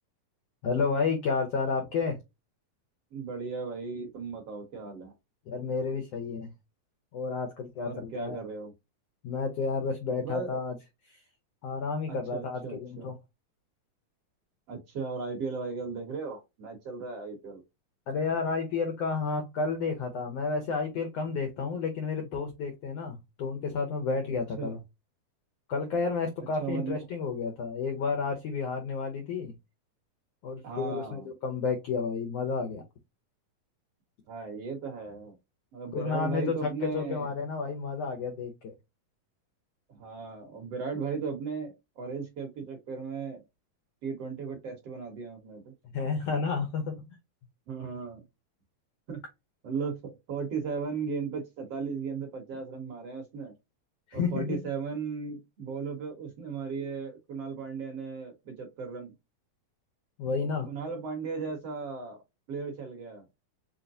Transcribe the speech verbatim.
Hello भाई, क्या हाल चाल आपके। बढ़िया भाई, तुम बताओ क्या हाल है। यार मेरे भी सही है। और आजकल क्या और चल क्या रहा है। कर रहे हो। मैं तो यार बस बैठा था बस। आज। आराम ही कर रहा अच्छा था आज अच्छा के दिन अच्छा। तो। अच्छा, और आईपीएल वाईपीएल देख रहे हो। मैच चल रहा है आईपीएल। अरे यार आईपीएल का, हाँ कल देखा था। मैं वैसे आईपीएल कम देखता हूँ, लेकिन मेरे दोस्त देखते हैं ना, तो उनके साथ मैं बैठ गया था अच्छा कल। कल का यार मैच तो अच्छा काफी मतलब। इंटरेस्टिंग हो गया था। एक बार आरसीबी हारने वाली थी, और फिर उसने हाँ। जो कमबैक किया भाई, मजा आ गया। हाँ ये तो है, मतलब विराट कृणाल ने भाई तो तो अपने। छक्के चौके मारे ना भाई, मजा आ गया देख के। हाँ, और विराट भाई तो अपने ऑरेंज कैप के चक्कर में टी ट्वेंटी पर टेस्ट बना दिया उसने तो। है ना। हाँ। मतलब फोर्टी सेवन गेंद पे सैतालीस गेंद पे पचास रन मारे हैं उसने। और फोर्टी सेवन बॉलों पे उसने मारी है कुणाल पांड्या ने पिचहत्तर रन। वही ना। कुणाल पांड्या जैसा प्लेयर चल गया।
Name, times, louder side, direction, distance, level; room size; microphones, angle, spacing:
voice 1, 0.6-2.2 5.5-6.5 7.1-8.4 9.2-10.7 11.1-11.2 11.6-13.1 18.1-24.8 25.7-29.5 30.4-32.8 35.9-38.7 45.9-47.0 54.1-54.7 60.2-60.7, left 4 dB, 85° left, 1.4 m, -31 dB
voice 2, 3.1-5.1 7.8-8.7 10.2-10.6 12.1-13.1 14.7-17.6 24.6-24.8 26.6-27.0 30.6-31.3 34.3-35.4 35.7-37.3 39.9-43.4 44.0-45.7 47.7-48.2 49.1-49.2 49.6-53.5 54.1-59.1 60.6-62.2 62.5-63.4, right 5 dB, 55° right, 2.0 m, -36 dB
5.5 x 2.4 x 2.6 m
omnidirectional pair, 4.1 m